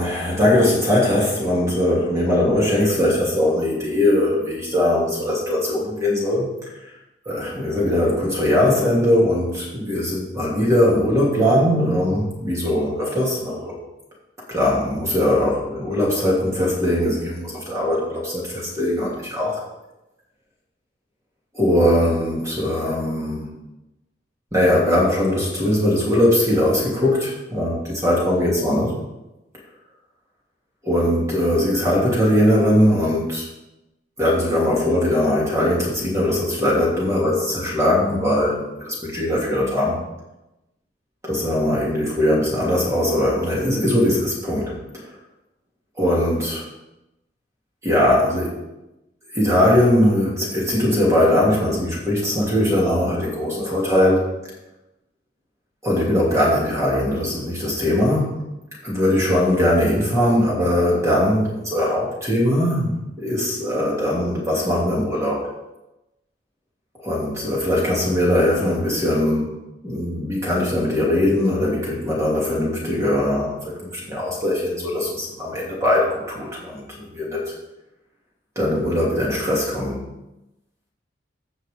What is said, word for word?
Danke, dass du Zeit hast und äh, mir mal eine Nummer schenkst. Vielleicht hast du auch eine Idee, wie ich da mit so einer Situation umgehen soll. Äh, wir sind wieder kurz vor Jahresende und wir sind mal wieder im Urlaub planen. Ähm, wie so öfters. Also, klar, man muss ja auch Urlaubszeiten festlegen. Sie muss auf der Arbeit Urlaubszeit festlegen und ich auch. Und ähm, naja, wir haben schon das, zumindest mal das Urlaubsziel ausgeguckt. Äh, die Zeitraum jetzt noch nicht. Und äh, sie ist Halbitalienerin und wir hatten sogar mal vor, wieder nach Italien zu ziehen, aber das hat sich leider dummerweise zerschlagen, weil wir das Budget dafür nicht haben. Das sah mal irgendwie früher ein bisschen anders aus, aber es ist so dieses Punkt. Und ja, also Italien zieht uns ja beide an. Ich meine, sie spricht es natürlich, dann auch halt den großen Vorteil. Und ich bin auch gerne in Italien, das ist nicht das Thema. Würde ich schon gerne hinfahren, aber dann unser Hauptthema ist äh, dann, was machen wir im Urlaub? Und äh, vielleicht kannst du mir da helfen, ein bisschen, wie kann ich da mit ihr reden oder wie kriegt man da eine vernünftige, vernünftigen Ausgleich hin, sodass es am Ende beide gut tut und wir nicht dann im Urlaub wieder in Stress kommen.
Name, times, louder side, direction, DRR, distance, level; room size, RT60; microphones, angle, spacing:
voice 1, 0.0-6.5 7.2-13.8 14.5-19.6 21.5-23.6 24.5-29.0 30.8-33.5 34.2-40.0 41.3-44.8 46.0-46.7 47.8-48.5 49.3-54.2 55.8-58.4 58.8-62.9 63.2-65.5 67.0-69.5 69.8-77.5 78.5-80.0, left 1 dB, 15° right, -5 dB, 2.9 m, -20 dB
16.0 x 6.4 x 3.8 m, 0.95 s
head